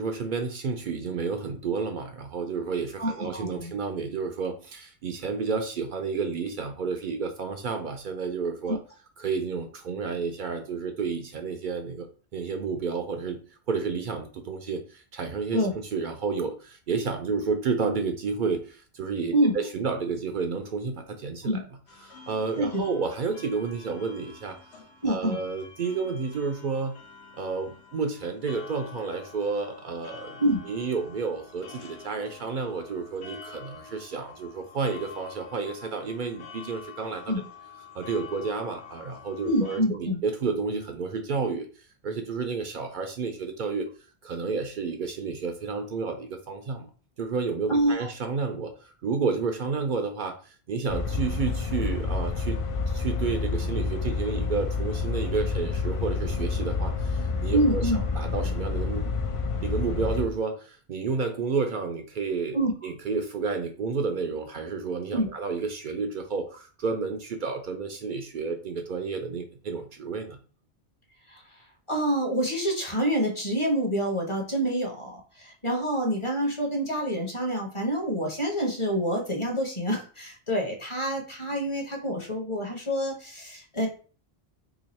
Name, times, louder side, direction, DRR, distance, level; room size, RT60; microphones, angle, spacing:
voice 1, 0.0-8.8 9.2-13.4 13.7-21.6 22.0-24.6 25.1-27.0 27.3-30.4 30.7-37.3 37.9-41.7 42.0-43.9 44.2-46.9 47.2-52.6 52.9-59.1 59.6-62.6 62.8-70.4, right 5 dB, 60° right, 5 dB, 0.6 m, -31 dB
voice 2, 3.0-3.7 8.6-8.7 15.5-15.7 19.3-19.5 21.4-21.6 22.6-22.8 25.0-25.4 30.4-30.6 37.3-37.4 39.4-40.2 47.7-48.1 57.5-58.0 62.5-62.7 65.1-65.3 71.3-71.4 71.9-83.9, right 1 dB, 30° left, 1 dB, 0.9 m, -27 dB
sound 1, 21.9-39.8, left 5 dB, 75° left, 0.9 m, -47 dB
sound 2, 50.9-60.3, left 4 dB, 50° left, 0.4 m, -29 dB
3.0 x 2.4 x 4.0 m, 0.37 s
omnidirectional pair, 1.1 m